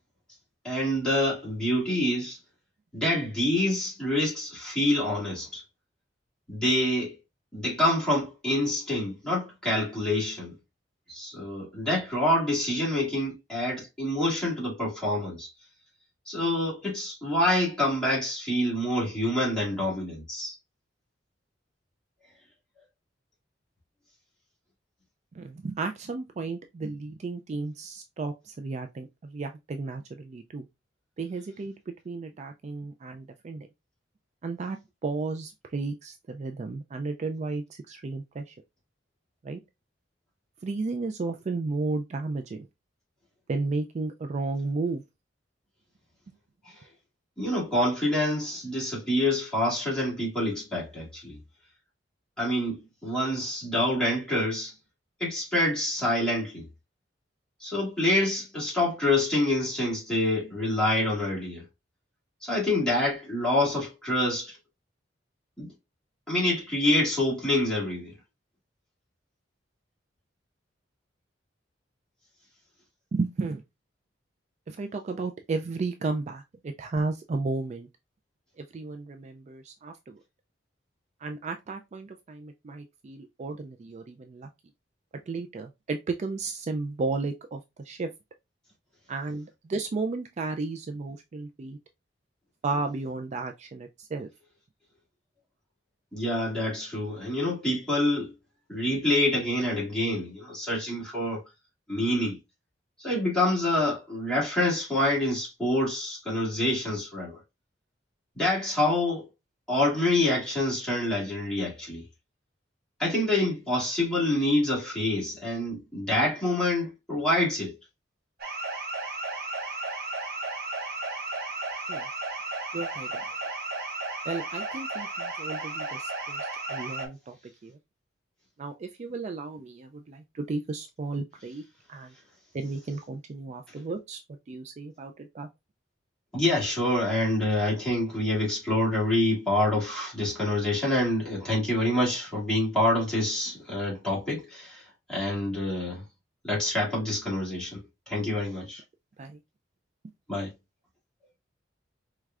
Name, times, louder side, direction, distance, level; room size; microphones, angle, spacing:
voice 1, 0.6-2.4 2.9-5.6 6.5-7.1 7.5-10.5 11.1-15.5 16.3-20.6 47.4-51.4 52.4-54.7 55.2-56.7 57.6-61.6 62.4-64.6 65.6-65.7 66.3-68.1 96.1-98.3 98.7-101.4 101.9-102.4 103.0-107.4 108.3-109.3 109.7-112.0 113.0-117.7 136.3-144.8 145.1-146.0 146.4-147.8 148.1-148.8 150.3-150.5, left 1 dB, 5° left, 2.3 m, -26 dB
voice 2, 25.3-30.6 31.2-33.7 34.4-34.8 35.0-38.6 39.4-39.6 40.6-42.7 43.5-45.0 73.1-73.6 74.7-77.9 78.6-80.2 81.2-84.5 85.3-88.1 89.1-91.8 92.6-94.3 121.9-122.1 122.7-123.4 124.3-127.4 127.6-127.8 128.6-131.6 131.9-132.1 132.5-134.2 134.5-135.5 149.2-149.4, right 3 dB, 40° right, 0.3 m, -33 dB
sound 1, 118.4-127.1, right 2 dB, 55° right, 1.1 m, -34 dB
4.6 x 3.2 x 2.4 m
head